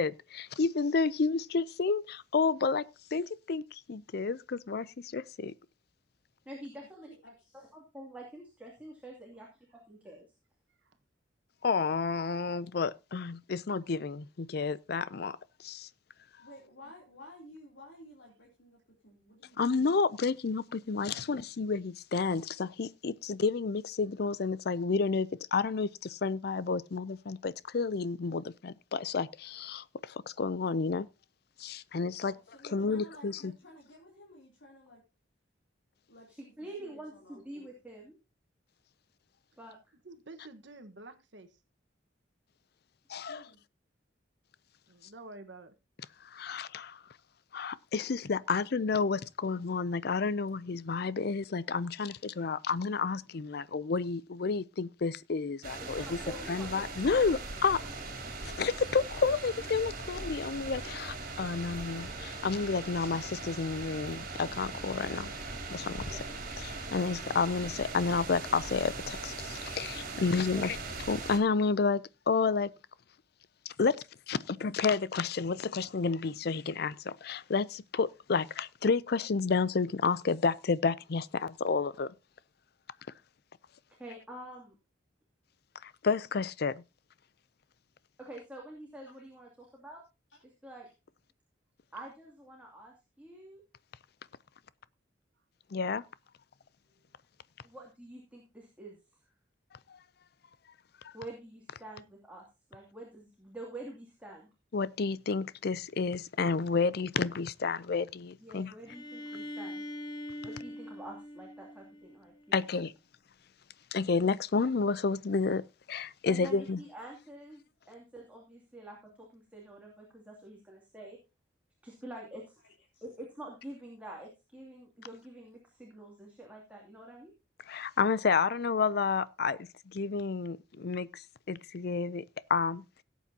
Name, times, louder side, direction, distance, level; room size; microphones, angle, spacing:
voice 1, 0.0-2.8 3.1-5.5 11.6-15.9 19.6-31.1 31.6-32.3 32.7-33.5 43.1-43.4 46.3-47.0 47.5-56.2 56.5-57.8 58.4-65.3 65.7-66.2 66.6-70.8 71.1-72.7 73.7-74.0 74.3-82.1 85.8-86.8 95.7-96.0 99.9-100.0 101.0-101.1 104.7-108.7 112.5-112.9 113.9-116.8 127.7-133.0, left 4 dB, 55° left, 0.5 m, -30 dB
voice 2, 6.5-7.1 7.5-9.5 9.7-10.3 36.4-38.2 39.6-39.8 55.8-56.9 66.1-66.2 70.5-70.7 84.0-84.7 88.2-90.0 90.6-90.9 91.9-93.6 97.6-99.0 101.1-102.4 102.7-104.5 108.4-109.8 110.4-112.6 116.3-121.2 121.8-122.5 123.0-127.3, right 1 dB, 10° right, 2.6 m, -47 dB
voice 3, 7.1-7.7 16.4-19.9 32.2-35.0 36.1-37.4 43.3-43.6 89.0-89.1 90.3-90.4 122.9-123.0, left 1 dB, 85° left, 3.2 m, -54 dB
voice 4, 40.0-41.6 44.9-45.7 96.9-97.0, right 2 dB, 75° right, 1.3 m, -49 dB
sound 1, 55.6-71.4, right 3 dB, 50° right, 3.2 m, -40 dB
Bowed string instrument, 108.9-112.6, left 1 dB, 30° left, 4.4 m, -43 dB
17.5 x 8.4 x 2.8 m
head